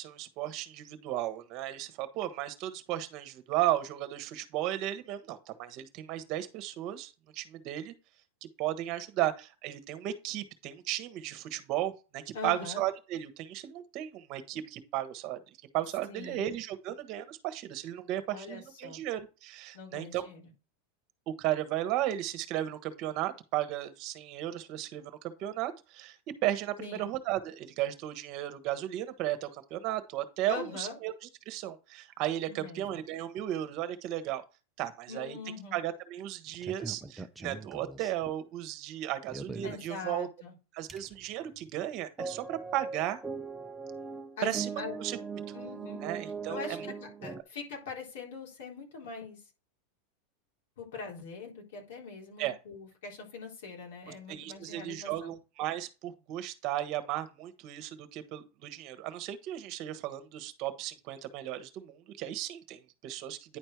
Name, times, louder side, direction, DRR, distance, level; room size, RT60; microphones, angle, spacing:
voice 1, 0.0-7.9 8.6-15.4 15.7-20.3 21.3-26.2 26.4-31.1 31.4-34.4 34.8-35.4 35.7-40.3 40.7-43.2 44.4-45.2 46.0-46.8 52.4-52.6 54.3-63.6, right 13 dB, 45° right, 11 dB, 1.3 m, -35 dB
voice 2, 12.3-12.8 16.1-16.5 18.3-19.0 19.7-20.4 26.8-27.1 30.5-30.9 32.5-33.0 35.1-35.8 39.6-40.5 44.4-44.9 45.5-46.0 46.5-49.4 50.8-55.4, left 4 dB, 80° left, -1 dB, 3.9 m, -42 dB
sound 1, 36.5-38.3 39.3-39.9 40.9-41.3 41.6-41.7 42.2-47.4, right 4 dB, 10° right, 0.7 m, -40 dB
10.0 x 4.4 x 4.7 m, 0.31 s
supercardioid pair, 145°, 0 cm